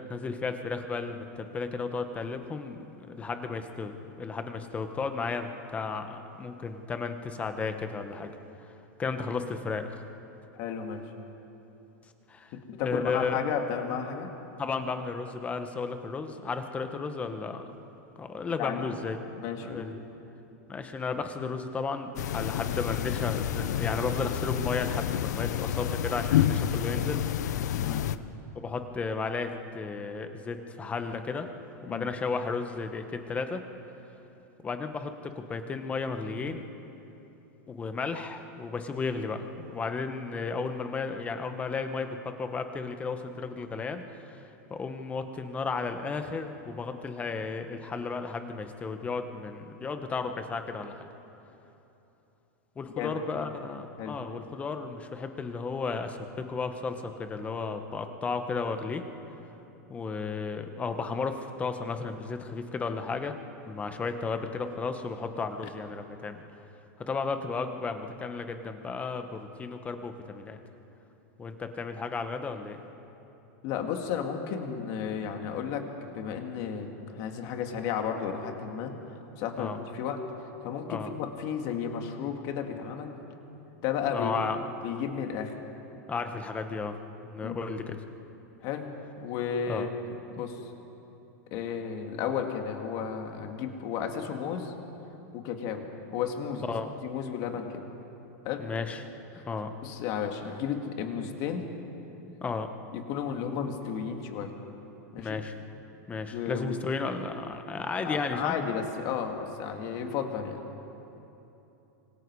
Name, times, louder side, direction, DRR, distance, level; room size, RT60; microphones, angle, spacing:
voice 1, 0.0-8.3 8.7-8.8 9.0-10.0 12.3-12.5 12.8-13.4 14.6-17.7 18.2-19.2 19.6-20.0 20.7-27.8 28.5-31.5 31.8-33.6 34.6-36.6 37.7-44.4 44.7-51.1 52.8-59.0 59.9-66.4 67.1-70.6 71.4-72.8 79.6-79.8 80.9-81.1 84.1-84.6 86.1-88.0 89.7-89.9 90.4-90.5 96.7-96.9 98.6-99.1 99.4-99.7 102.4-102.7 105.2-105.6 106.1-108.7, left 4 dB, 15° left, 7 dB, 1.3 m, -34 dB
voice 2, 10.5-11.0 12.5-14.3 18.6-18.8 19.4-19.9 27.7-28.0 31.9-32.1 53.0-53.1 53.4-53.5 54.0-54.1 73.6-75.9 76.1-78.9 79.4-80.2 80.6-83.1 83.8-84.5 84.8-85.6 87.4-87.6 88.6-88.9 89.2-90.6 91.5-94.7 95.3-95.9 96.1-96.6 97.0-97.8 98.4-98.6 99.3-99.5 99.8-101.6 102.9-104.5 105.1-105.4 106.3-106.8 108.0-110.6, left 7 dB, 45° left, 4 dB, 2.4 m, -33 dB
sound 1, 22.2-28.2, left 11 dB, 85° left, 0.8 m, -29 dB
25.5 x 25.0 x 4.9 m, 3.0 s
supercardioid pair, 150°, 9 cm